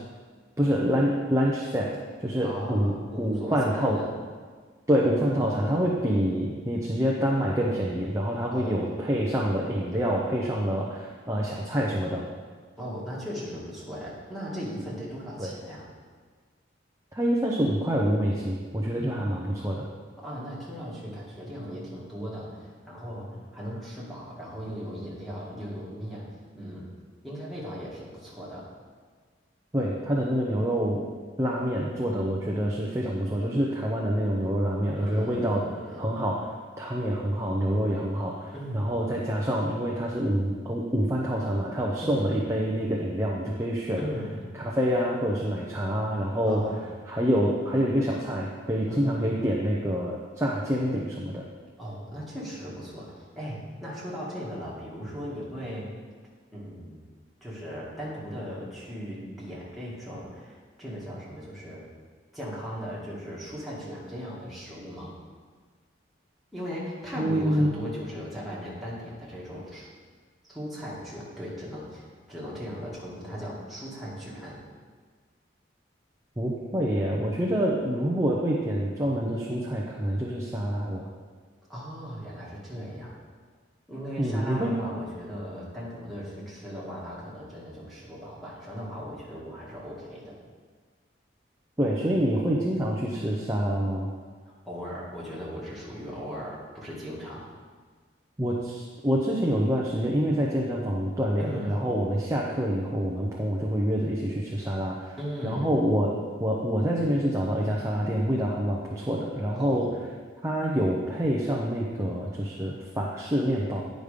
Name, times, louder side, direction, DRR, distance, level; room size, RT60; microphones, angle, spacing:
voice 1, 0.6-4.0 4.9-12.2 15.4-15.5 17.1-19.9 29.7-31.0 31.4-35.6 36.0-36.5 36.8-44.1 44.5-46.6 47.1-51.5 67.2-67.8 76.4-81.1 84.2-84.7 91.8-94.1 98.4-105.2 105.4-106.1 106.4-109.9 110.4-113.8, equal, 15° right, -3 dB, 0.7 m, -26 dB
voice 2, 2.4-4.1 5.4-5.5 8.5-8.8 12.8-15.9 18.9-19.2 20.2-26.3 26.5-26.9 27.2-28.7 35.0-36.1 38.5-39.0 42.0-42.3 44.0-44.4 46.5-46.8 48.9-49.3 51.8-55.9 56.5-57.0 57.4-61.9 62.3-65.2 66.5-69.9 70.5-74.6 81.7-83.2 83.9-90.4 94.4-97.5 101.4-101.8 105.2-105.7 109.5-109.9, equal, ahead, -8 dB, 2.0 m, -37 dB
9.6 x 5.2 x 5.1 m, 1.5 s
head